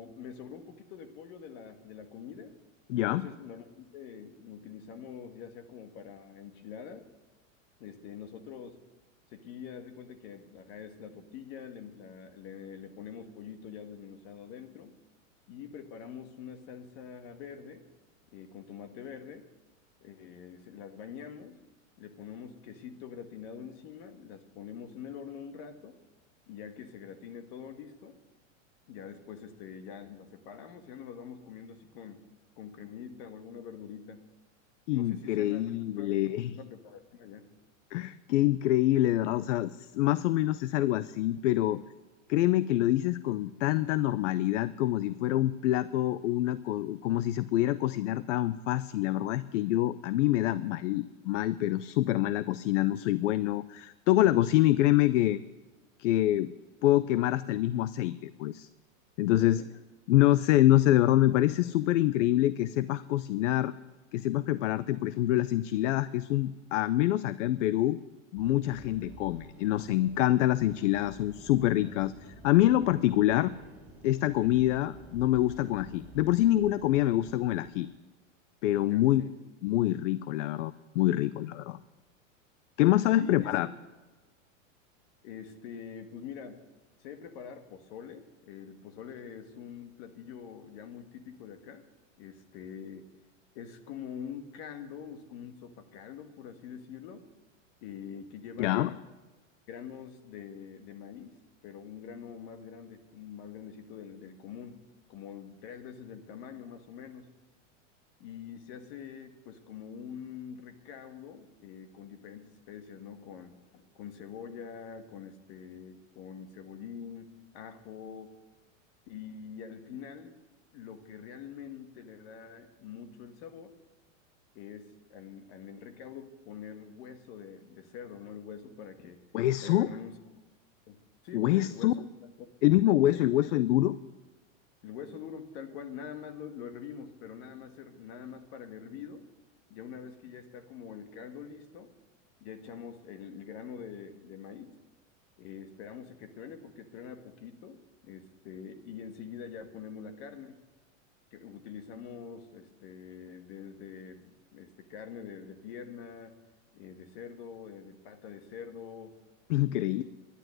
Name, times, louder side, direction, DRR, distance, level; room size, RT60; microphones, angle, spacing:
voice 1, 0.0-2.5 3.1-7.1 7.8-8.8 9.3-14.9 15.5-17.9 18.3-19.5 20.0-21.6 22.0-26.0 26.5-28.2 28.9-32.2 32.6-34.2 34.9-37.5 59.4-59.7 68.7-69.0 74.4-74.7 78.8-79.3 83.2-83.7 85.2-86.6 87.0-91.9 92.2-93.1 93.5-97.2 97.8-99.0 99.7-101.4 101.6-104.8 105.1-107.3 108.2-118.3 119.1-120.3 120.7-123.8 124.5-129.2 129.6-130.2 130.9-131.0 131.2-132.5 133.1-133.3 134.8-139.2 139.7-141.9 142.4-144.8 145.4-150.6 151.3-156.3 156.7-159.2 159.7-160.0, left 7 dB, 50° left, 7 dB, 1.8 m, -45 dB
voice 2, 2.9-3.2 34.9-36.6 37.9-41.8 42.3-55.4 56.0-56.5 56.8-58.7 59.2-59.6 60.1-63.7 64.1-68.0 68.3-73.5 74.0-77.9 78.6-79.2 79.6-81.8 82.8-83.7 98.6-98.9 129.3-129.9 131.3-131.9 132.6-134.0 159.5-160.0, left 14 dB, 65° left, 17 dB, 0.6 m, -26 dB
sound 1, 68.3-77.7, right 2 dB, 5° right, 5.5 m, -50 dB
11.5 x 10.5 x 7.8 m, 1.2 s
supercardioid pair, 135°, 39 cm